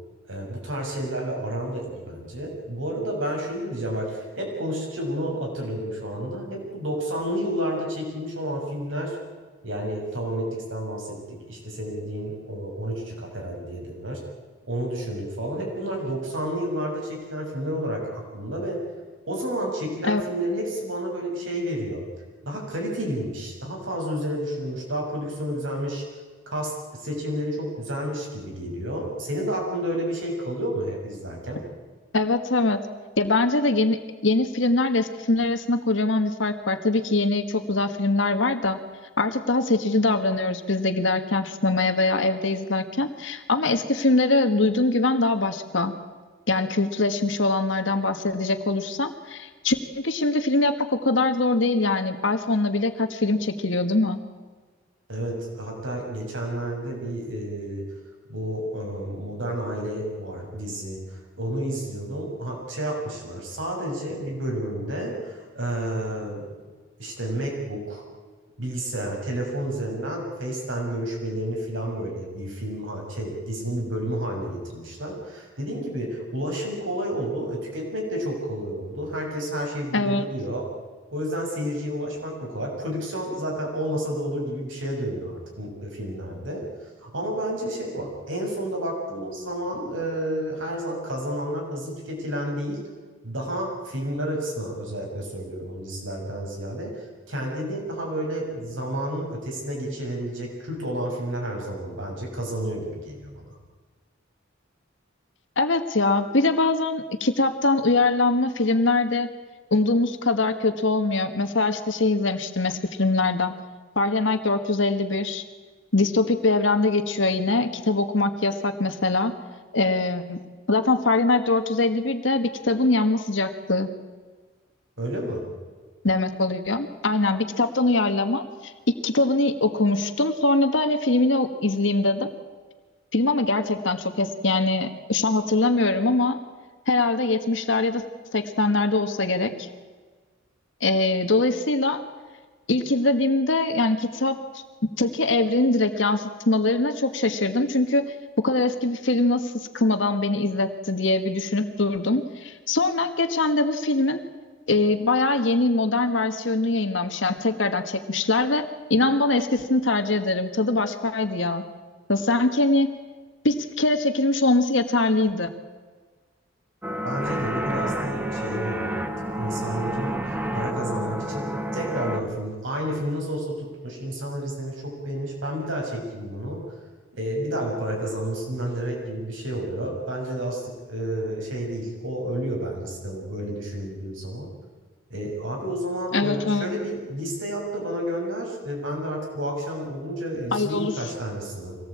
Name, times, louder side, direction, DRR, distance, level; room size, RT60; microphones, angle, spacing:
voice 1, 0.3-9.2 9.6-14.2 14.7-18.8 19.3-22.0 22.4-26.1 26.5-31.6 55.1-57.9 58.3-66.4 67.0-68.0 68.6-80.7 81.1-86.7 87.0-92.8 93.2-103.6 125.0-125.4 167.0-169.1 169.4-176.6 177.1-184.5 185.1-191.8, right 1 dB, 90° right, 0 dB, 6.9 m, -30 dB
voice 2, 32.1-32.8 33.2-38.8 39.2-45.9 46.5-54.2 79.9-80.3 105.6-109.3 109.7-113.5 113.9-115.4 115.9-119.3 119.7-120.4 120.7-123.9 126.0-128.7 129.0-132.3 133.1-136.4 136.9-138.0 138.3-139.7 140.8-142.0 142.7-144.4 145.0-154.2 154.7-161.6 162.1-162.9 163.4-165.5 186.1-186.7 190.5-190.9, left 2 dB, 70° left, 8 dB, 1.6 m, -22 dB
sound 1, 166.8-172.2, equal, 10° right, 1.7 m, -29 dB
25.0 x 18.5 x 8.7 m, 1.4 s
head